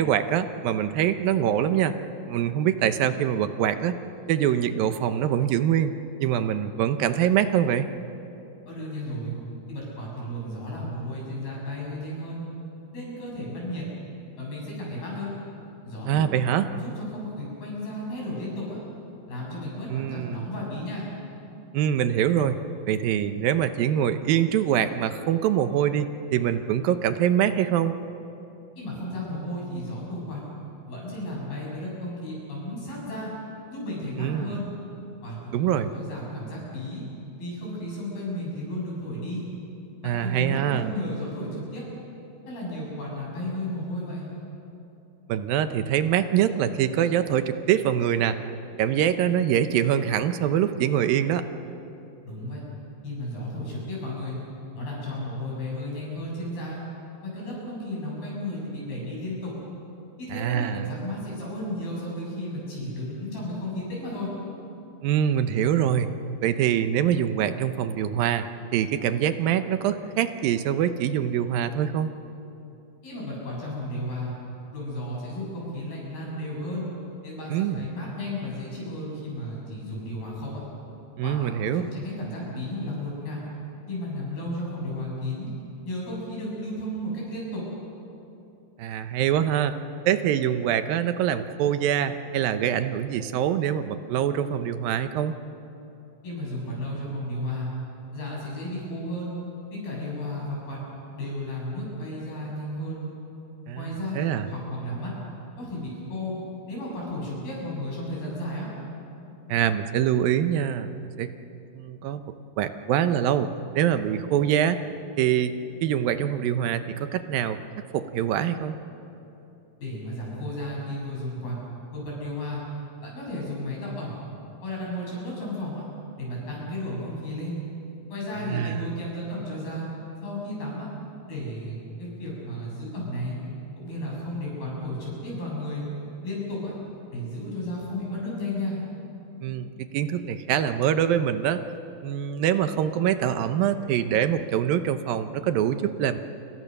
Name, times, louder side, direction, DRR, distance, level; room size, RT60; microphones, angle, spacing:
voice 1, 0.0-2.0 2.3-4.0 4.3-5.9 6.2-7.9 16.1-16.7 19.9-20.5 21.7-22.6 22.9-27.9 34.2-34.6 35.5-35.9 40.0-40.9 45.3-48.4 48.8-51.5 60.3-60.9 65.0-66.1 66.4-68.5 68.7-72.1 77.5-77.8 81.2-81.8 88.8-89.8 90.1-95.4 103.7-104.5 109.5-111.3 111.7-112.2 112.6-113.5 113.7-114.8 115.2-115.6 115.8-117.6 117.9-118.8 128.4-128.9 139.4-141.6 142.0-146.2, right 10 dB, 75° right, 10 dB, 2.6 m, -24 dB
voice 2, 8.7-9.3 9.7-12.4 12.9-13.8 14.4-15.3 15.8-18.8 19.3-21.1 28.8-30.4 30.9-33.3 33.7-34.7 35.2-35.4 35.6-37.0 37.4-39.4 40.0-41.9 42.5-44.3 52.2-52.6 53.0-54.4 54.8-56.8 57.3-59.5 60.2-64.3 73.0-74.3 74.7-76.9 77.2-80.6 81.2-83.4 83.9-85.5 85.8-87.6 96.2-97.7 98.1-99.3 99.7-100.8 101.2-103.1 103.8-105.1 105.6-106.3 106.7-108.7 119.8-121.6 121.9-122.6 123.0-124.2 124.6-125.8 126.2-127.6 128.1-129.9 130.2-130.9 131.3-133.4 133.8-135.9 136.2-136.7 137.1-138.8, left 1 dB, 75° left, -4 dB, 9.9 m, -33 dB
29.5 x 25.5 x 6.7 m, 2.9 s
omnidirectional pair, 4.3 m